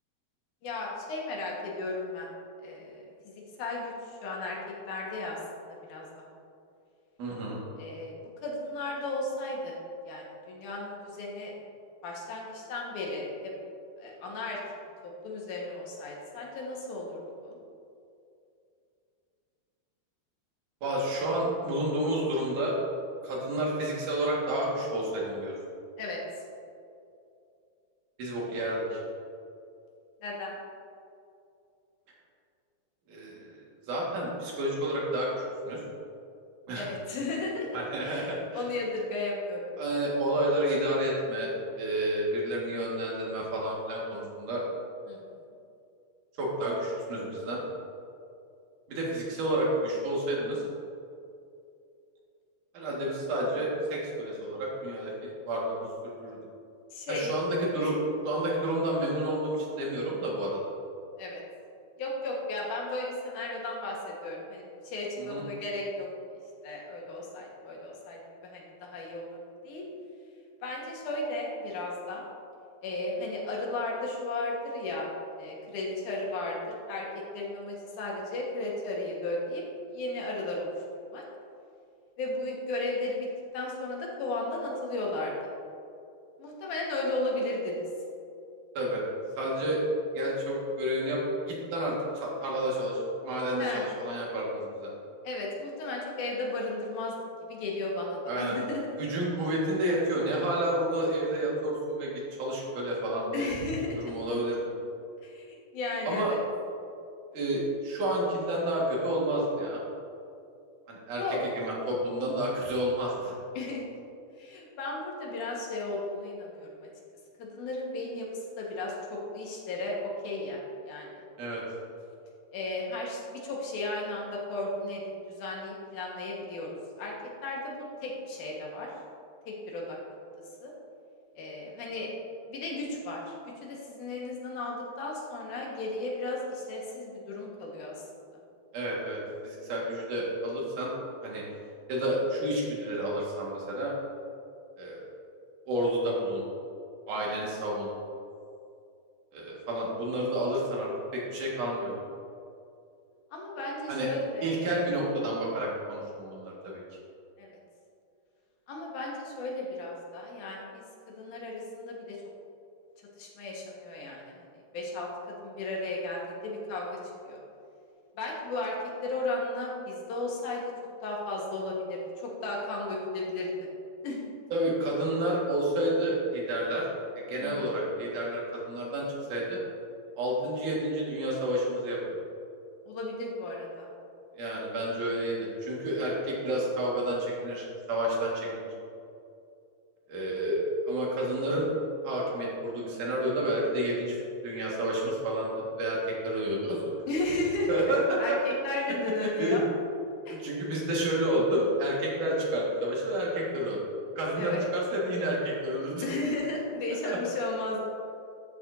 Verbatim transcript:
Ya şey merak ediyorum ben. Ee, fiziksel güç şu an erkeklerde ya aslında biraz daha. Hı hı. Ee, bu kadınlarda olsaydı yani dünyanın düzeni başlangıçtan beri hep e, anaerkil bir toplum üzerine olsaydı sence nasıl olurdu bu? Valla şu an bulunduğumuz durumda kadınlar fiziksel olarak daha güçlü olsaydı mı diyorsun? Evet. Biz bok yerdik. Neden? Ee, Zaten psikolojik olarak daha güçlüsünüz. Evet. Onu yadırgayamıyorum. Hani olayları idare etme, e, birilerini yönlendirme falan filan konusunda Hı hı. çok daha güçlüsünüz bizden. Bir de fiziksel olarak da güçlü olsaydınız herhalde biz sadece seks kölesi olarak dünyadaki varlığımızı sürdürürdük. Ha, şu Şey, andaki durum, şu andaki durumdan memnun olduğum için demiyorum da bu arada. evet. Yok yok ya ben böyle bir senaryodan bahsediyorum. Hani şey Hı hı. açıklamana gerek yok. İşte öyle olsaydı böyle olsaydı gibi hani daha iyi olurdu değil. Bence şöyle biraz da e, hani arılarda şu vardır ya e, kraliçe arı vardır. Erkeklerin amacı sadece kraliçe arıyı dölleyip yeni arılar oluşturmak. Ve bu görevleri bittikten sonra da kovandan atılıyorlardı. Muhtemelen öyle olabilirdiniz. Tabii. Sadece gel çok görevini yap. Git lan artık sa- tarlada çalış. Madende Heh, çalış falan yapardınız bize. evet muhtemelen çok evde barındırmazdık gibi geliyor bana da. Aynen. Gücün kuvvetin de yetiyor. Ne hala burada evde yatıyorsun ve git çalış köle falan durum olabilirdi. Yani Ama evet. e, şu ankinden daha kötü olmazdı ya. Hani erkek Yok. egemen toplumdan daha kötü olmazdı. Ben burada biraz şey olduğuna inanıyorum açıkçası. Kadınların beyin yapısı da biraz çoklu işlere okey ya. Yani Evet. e, her şey- birçok şeyi aynı anda koordine edip düzenleyip planlayabiliyoruz. Erkeklerde bu tek bir şeyde var. Tek bir odak noktası. E, hani bir de güç var. Gücü de sizin elinizden aldıktan sonra geriye biraz işlevsiz bir durum kalıyor aslında. Evet, evet. Fiziksel gücü de alırsan hani ya da şu içgüdüleri alırsan mesela e, orduda bulun, aileni savun e, falan bunları da alırsan artık pek bir şey kalmıyor. Ama bence Hani şöyle, ilkel bir noktadan bakarak konuştum bunları tabii ki. evet. Ama bence şöyle biraz da yani biz kadınlar arasında bile çok çatışma yaşanıyor yani. Hani beş altı kadın bir araya geldiğinde bir kavga çıkıyor. Belki bu erkekler oranla bizde olsaydı çok daha fazla olabilirdi. Çok daha kan dökülebilirdi. Tabii kadınlar olsaydı liderler, e, Hı genel hı. olarak liderler kadınlardan çıksaydı altıncı. yedinci. Dünya Savaşımızı yapıyorduk. Olabilir bu arada. Yani bence öyleydi. Çünkü erkek biraz kavgadan çekinir, savaştan çekinir. Ee, ama kadınların hakimiyet kurduğu bir senaryoda belki de yedinci. Dünya Savaşımız falandı ve erkekler ölüyordu. Erkekler neden ölüyor? Çünkü bizde şöyle oldu. Erkekler çıkardı savaşı ve erkekler öldü. Kadınlar Evet. çıkarsaydı yine erkekler ölürdü. Değişen bir şey olmazdı.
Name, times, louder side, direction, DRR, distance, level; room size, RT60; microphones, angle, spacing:
voice 1, 0.6-2.3 2.6-3.9 4.2-4.6 4.9-5.4 5.7-6.1 7.8-8.1 8.4-9.8 10.0-11.5 12.0-13.5 14.0-14.6 15.0-17.6 26.0-26.2 30.2-30.6 36.8-37.7 38.0-39.7 45.1-45.2 56.9-57.3 57.8-57.9 61.2-61.4 62.0-66.1 66.6-69.4 69.6-69.9 70.6-72.2 72.8-75.1 75.4-77.1 77.3-79.6 79.9-80.7 81.1-81.2 82.2-83.3 83.5-85.5 86.4-87.8 93.6-93.8 95.2-97.2 97.5-98.9 103.3-104.1 105.2-106.4 111.2-111.4 113.5-113.8 114.4-116.9 117.4-118.3 118.6-119.9 120.2-120.6 120.9-121.1 122.5-125.0 125.3-126.7 127.0-127.1 127.4-128.9 129.5-130.0 130.6-130.7 131.4-132.1 132.5-133.2 133.6-137.9 147.1-147.2 153.3-154.8 157.4-157.5 158.7-162.2 163.2-164.5 164.7-167.0 167.3-167.4 168.2-168.8 169.0-170.6 171.0-173.7 174.0-174.3 177.4-177.8 182.9-183.9 197.1-197.8 198.2-199.6 200.3-200.4 204.4-204.6 206.0-207.8, left 2 dB, 85° left, -2 dB, 2.8 m, -34 dB
voice 2, 7.2-7.6 20.8-22.8 23.2-25.5 28.2-29.0 33.1-33.5 33.9-35.8 36.7-36.9 37.7-38.6 39.8-41.5 41.8-44.6 46.4-47.6 48.9-50.6 52.7-56.4 57.1-57.9 58.2-60.6 65.2-65.4 88.7-89.0 89.4-89.8 90.1-91.2 91.5-94.9 98.3-98.6 99.0-103.5 104.0-104.7 106.0-106.3 107.3-109.8 110.9-113.4 121.4-121.6 138.7-140.9 141.2-141.4 141.9-143.9 144.8-145.0 145.7-146.4 147.1-147.9 149.3-151.9 153.9-154.1 154.4-156.8 174.5-176.9 177.1-179.6 180.2-182.0 184.4-188.7 190.1-191.7 192.0-194.2 194.4-196.8 197.7-198.0 198.3-198.4 199.2-199.6 200.3-203.8 204.2-206.0 207.0-207.2, right 1 dB, 80° right, -4 dB, 3.1 m, -30 dB
12.5 x 6.8 x 2.6 m, 2.5 s
omnidirectional pair, 3.5 m